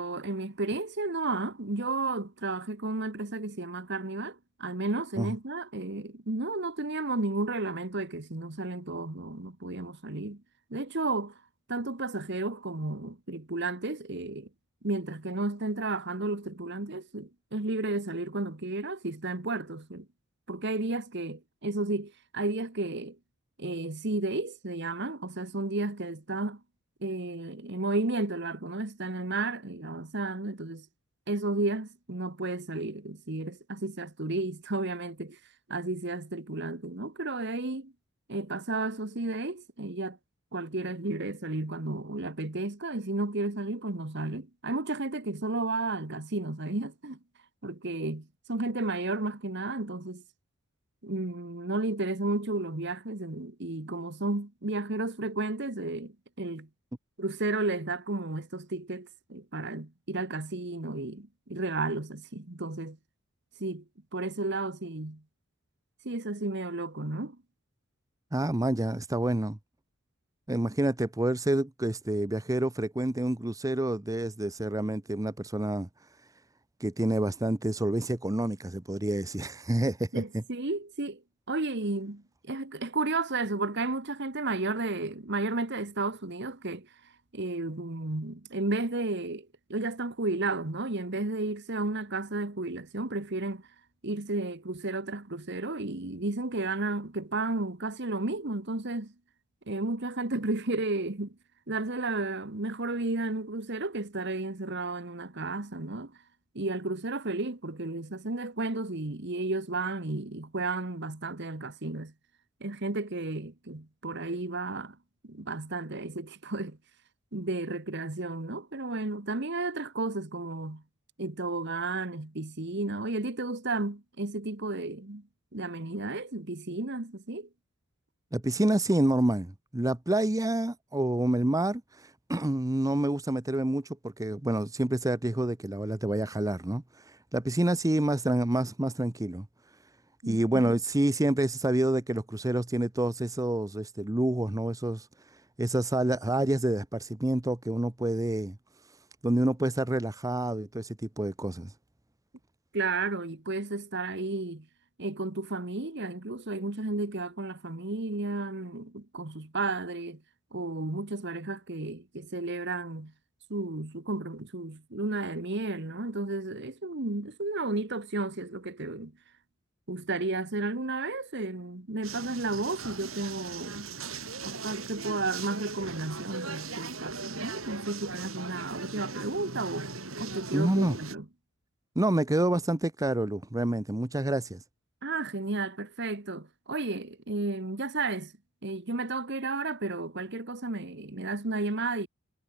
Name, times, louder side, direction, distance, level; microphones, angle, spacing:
voice 1, 0.0-10.4 10.7-11.3 11.7-14.5 14.8-20.1 20.5-23.2 23.6-26.6 27.0-30.8 31.3-35.4 35.7-37.9 38.3-40.2 40.5-47.2 47.6-50.2 51.0-56.7 57.2-63.0 63.6-63.8 64.1-65.2 66.0-67.4 80.1-81.2 81.5-86.9 87.3-93.6 94.0-99.1 99.7-101.3 101.7-106.1 106.5-112.1 112.6-115.0 115.2-116.8 117.3-120.8 121.2-125.2 125.5-127.5 140.2-140.6 152.7-154.6 155.0-160.2 160.5-163.1 163.5-169.1 169.9-173.9 174.4-181.2 185.0-188.3 188.6-192.1, right 2 dB, 50° right, 1.5 m, -33 dB
voice 2, 68.3-69.6 70.5-75.9 76.8-80.1 80.3-80.4 128.3-139.5 140.3-145.1 145.6-148.6 149.2-151.7 180.5-181.0 182.0-184.6, right 1 dB, 15° right, 0.7 m, -28 dB
sound 1, 172.0-181.1, right 4 dB, 70° right, 6.1 m, -39 dB
head